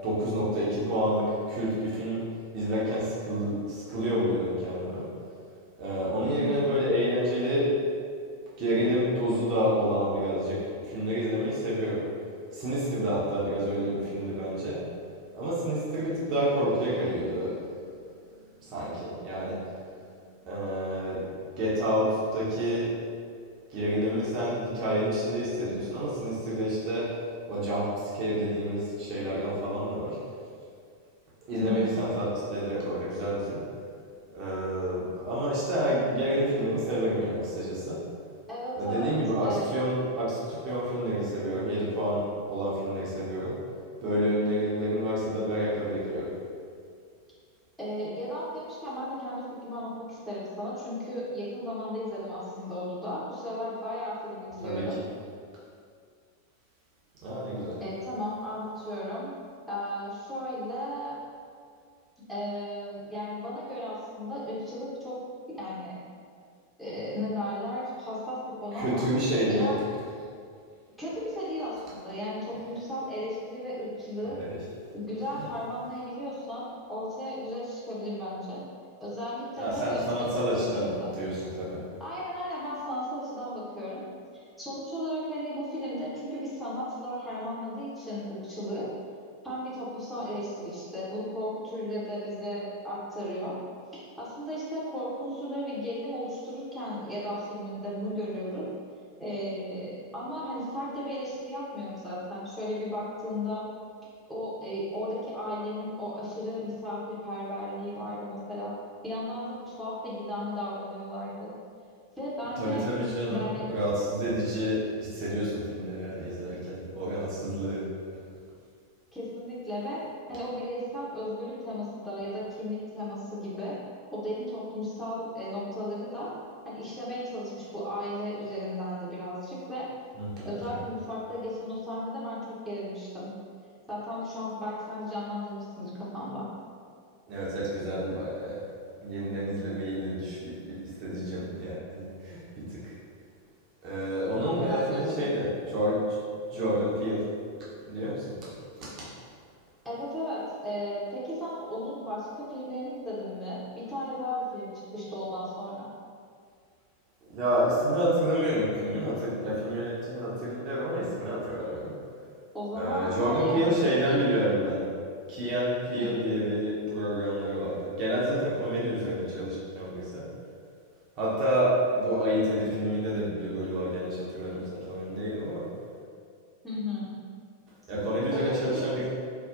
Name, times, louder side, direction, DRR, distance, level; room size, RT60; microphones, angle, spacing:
voice 1, 0.0-2.2 2.5-5.1 5.8-7.7 8.6-12.1 12.5-14.8 15.3-17.7 18.6-19.7 20.4-21.3 21.6-22.9 23.7-27.2 27.5-30.2 31.5-33.6 34.3-38.0 38.7-43.5 44.0-46.3 54.6-55.0 57.2-57.8 68.8-69.7 74.2-74.6 75.4-75.5 79.6-81.8 112.6-117.9 130.2-130.6 137.3-138.6 139.0-142.9 143.8-146.2 146.5-147.3 147.9-148.4 157.3-161.9 162.8-164.9 165.3-170.3 171.2-175.6 177.9-179.1, equal, 40° right, -8 dB, 0.6 m, -29 dB
voice 2, 6.3-6.7 31.5-32.0 38.5-39.1 39.4-39.7 47.8-55.0 57.8-59.3 59.7-61.2 62.3-65.2 65.5-66.0 66.8-69.1 69.5-69.8 71.0-74.4 74.9-78.6 79.0-81.1 82.0-84.0 84.3-88.9 89.4-93.6 94.2-98.6 99.2-103.7 104.3-108.7 109.0-111.5 112.2-112.9 113.3-113.6 119.1-120.0 120.3-123.8 124.1-126.3 126.6-129.9 130.4-132.4 132.6-133.3 133.9-136.5 144.4-145.3 149.8-155.9 162.5-164.3 165.9-166.1 176.6-177.1 178.3-179.1, left 1 dB, ahead, -10 dB, 0.7 m, -35 dB
2.6 x 2.0 x 2.4 m, 2.2 s
figure-of-eight pair, 90°, 0 cm